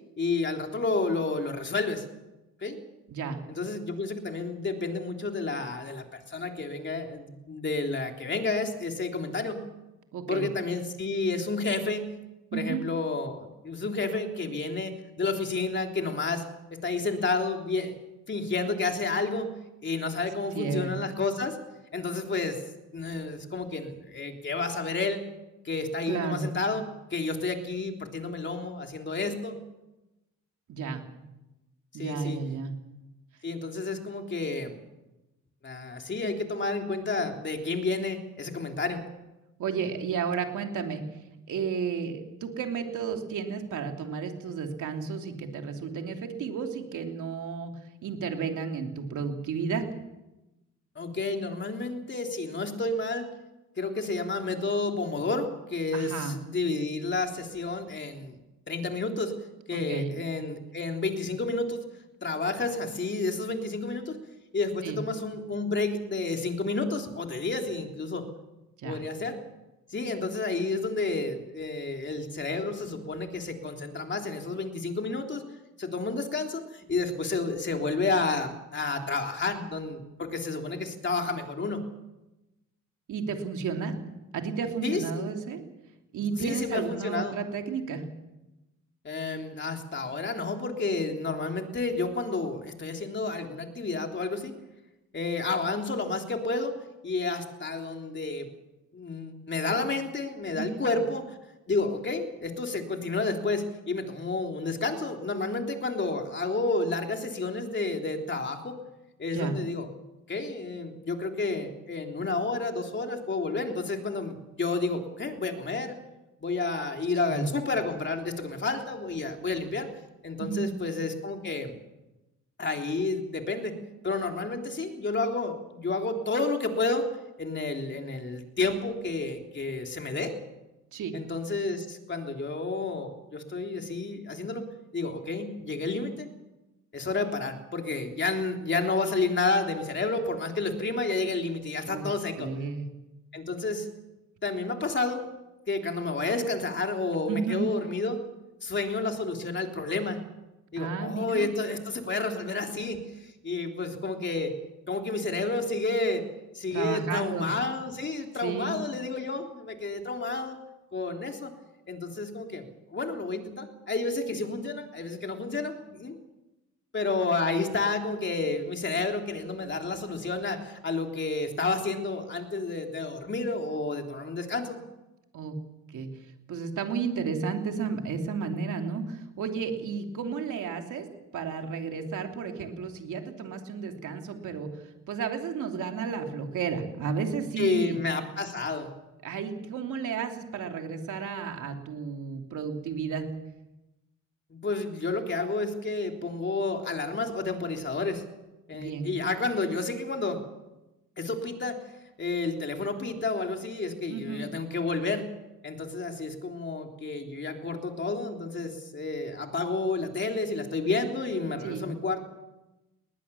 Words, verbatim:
y al rato lo lo lo resuelves, ¿okey? Ya. Entonces, yo pienso que también depende mucho de la de la persona que venga de la que venga es ese comentario, porque Okey. también si es un jefe, por Ujú. ejemplo, es un jefe que viene de la oficina, que nomás está ahí sentado bien fingiendo que hace algo y no sabe cómo funcionan las Cierto. cosas, entonces, pues, n es como que, eh, ¿qué va a saber él? Que está ahí nomás Claro. sentado, que yo estoy aquí partiéndome el lomo haciendo esto. Ya. Sí, Ya, ya, sí. ya. Sí, entonces es como que, ah, sí, hay que tomar en cuenta de quién viene ese comentario. Oye, y ahora cuéntame, eh, ¿tú qué métodos tienes para tomar estos descansos y que te resulten efectivos y que no intervengan en tu productividad? Okey, normalmente, si no estoy mal, creo que se llama método Pomodoro, que es Ajá. dividir la sesión en treinta minutos, Okey. que en en veinticinco minutos trabajas así esos veinticinco minutos y después te Sí. tomas un un break de cinco minutos o de diez incluso Ya. podría ser. Sí, entonces ahí es donde, eh, el cerebro se supone que se concentra más en esos veinticinco minutos, se toma un descanso y después se se vuelve a a trabajar, don porque se supone que sí trabaja mejor uno. ¿Y te funciona? ¿A ti te ha Sí, funcionado sí. ese? ¿Y Sí, sí tienes me ha alguna otra funcionado. técnica? Em, hasta ahora no, porque normalmente yo cuando estoy haciendo alguna actividad o algo así, eh, avanzo lo más que puedo y hasta donde, mm, me da la mente, me da el Ujú. cuerpo, digo: "Okey, esto se continúa después", y me tomo un descanso. Normalmente, cuando hago largas sesiones de de trabajo, es donde Ya. digo: "Okey, eh, yo creo que en una hora, dos horas puedo volver". Entonces, cuando yo digo: "Okey, voy a comer, voy a ir al Sí. súper a comprar esto que me falta, voy a voy a limpiar". Entonces, Ujú. pues, es como que ahí depende, pero normalmente sí, yo lo hago yo hago todo lo que puedo en el en el tiempo que que se me dé. Sí. Entonces, cuando yo yo estoy así haciéndolo, digo: "Okey, llegué al límite, es hora de parar", porque ya n ya no va a salir nada de mi cerebro, por más que lo exprima, ya llegué al límite, ya está todo seco. Okey. Entonces, también me ha pasado que cuando me voy a descansar o me quedo Ujú. dormido, sueño la solución al problema. Digo: Ah, "Oh, mira. esto esto se puede resolver así", y pues, como que como que mi cerebro sigue sigue Trabajando. traumado, sí, traumado, le Sí. digo yo, me quedé traumado con eso. Entonces, como que, bueno, lo voy a intentar. Hay veces que sí funciona, hay veces que no funciona, ujú, pero ahí está como que mi cerebro queriéndome dar la solución a a lo que estaba haciendo antes de de dormir o de tomar un descanso. Okey, pues, está muy interesante esa esa manera, ¿no? Oye, ¿y cómo le haces para regresar? Por ejemplo, si ya te tomaste un descanso, pero, pues, a veces nos gana la flojera, a veces Sí, me sí ha pasado. Ahí, ¿cómo le haces para regresar a a tu productividad? Pues, yo lo que hago es que pongo alarmas o temporizadores, eh, y Bien. ya cuando yo sé que cuando eso pita, el teléfono pita o algo así, es que yo ya Ujú. tengo que volver. Entonces, así es como que yo ya corto todo, entonces, eh, apago la tele si la estoy viendo y me regreso a mi Sí. cuarto.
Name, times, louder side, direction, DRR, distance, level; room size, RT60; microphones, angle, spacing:
voice 1, 0.2-2.0 2.6-2.8 3.5-9.6 10.3-12.1 12.5-16.4 16.7-18.0 18.3-19.5 19.8-21.6 21.9-22.6 22.9-25.2 25.6-29.6 32.0-32.4 33.4-34.8 35.6-39.0 51.0-53.3 53.8-58.4 58.7-59.3 59.7-61.8 62.2-64.2 64.5-68.3 68.8-69.4 69.9-75.4 75.8-81.8 84.8-85.3 86.4-87.4 89.0-94.5 95.1-96.7 97.0-98.5 98.9-101.4 101.7-108.8 109.2-109.9 110.3-116.0 116.4-119.9 120.2-121.7 122.6-123.8 124.0-127.1 127.4-130.3 131.1-134.7 134.9-136.3 136.9-142.5 143.3-143.9 144.4-145.2 145.7-148.2 148.6-150.2 150.7-154.5 154.9-156.3 156.5-160.6 160.9-161.5 161.9-166.2 166.9-174.8 187.6-188.9 194.5-198.2 198.7-200.4 201.2-201.8 202.2-205.3 205.6-212.2, left 3 dB, 40° left, 3 dB, 3.5 m, -30 dB
voice 2, 3.1-3.4 10.1-10.5 12.5-12.8 20.5-21.0 26.1-26.5 30.7-31.0 31.9-32.7 39.6-41.0 41.5-47.8 48.0-49.9 55.9-56.4 59.7-60.1 64.8-65.0 68.8-69.0 83.1-83.9 84.3-85.6 86.1-88.0 100.6-101.0 109.3-109.6 117.3-117.5 120.4-120.7 130.9-131.1 141.8-142.1 142.4-142.9 147.3-147.7 150.8-151.5 156.7-157.5 158.4-158.8 175.3-175.6 175.9-176.1 176.5-181.1 181.3-184.7 185.1-188.0 189.2-193.3 198.7-199.1 204.1-204.5 211.6-211.9, right 6 dB, 85° right, 4 dB, 3.1 m, -32 dB
20.0 x 19.5 x 7.1 m, 0.99 s
cardioid pair, 90°, 30 cm